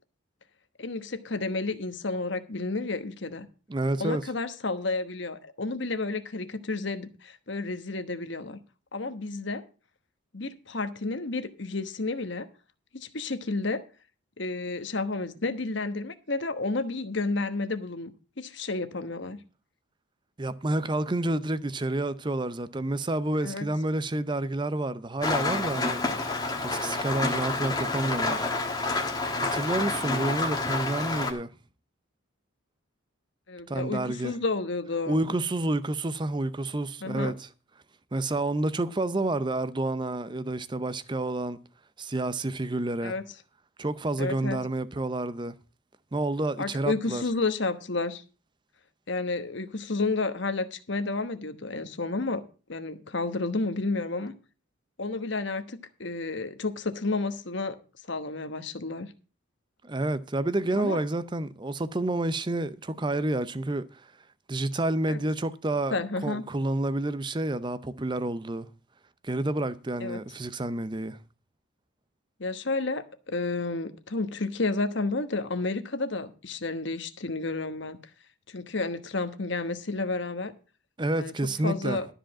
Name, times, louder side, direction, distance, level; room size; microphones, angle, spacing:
voice 1, 0.8-3.5 4.0-8.6 8.9-9.6 10.3-12.5 12.9-13.8 14.4-18.1 18.4-19.4 23.4-23.7 33.5-35.2 37.0-37.3 43.0-43.2 44.2-44.6 46.6-48.2 49.1-52.4 52.7-54.3 55.0-57.8 58.1-59.1 60.8-61.0 65.1-65.2 65.9-66.4 70.0-70.2 72.4-78.0 78.5-80.5 81.1-81.3 81.6-82.1, left 3 dB, 60° left, 1.1 m, -31 dB
voice 2, 3.7-4.2 20.4-26.0 26.6-28.4 29.4-31.5 33.7-34.3 35.1-37.5 38.1-41.6 42.0-43.1 43.8-45.5 46.1-47.2 59.8-64.1 64.5-66.0 66.2-68.7 69.2-71.2 81.0-82.0, right 2 dB, 20° right, 0.5 m, -29 dB
Rain, 25.2-31.3, left 3 dB, 20° left, 1.4 m, -29 dB
13.0 x 5.0 x 7.3 m
head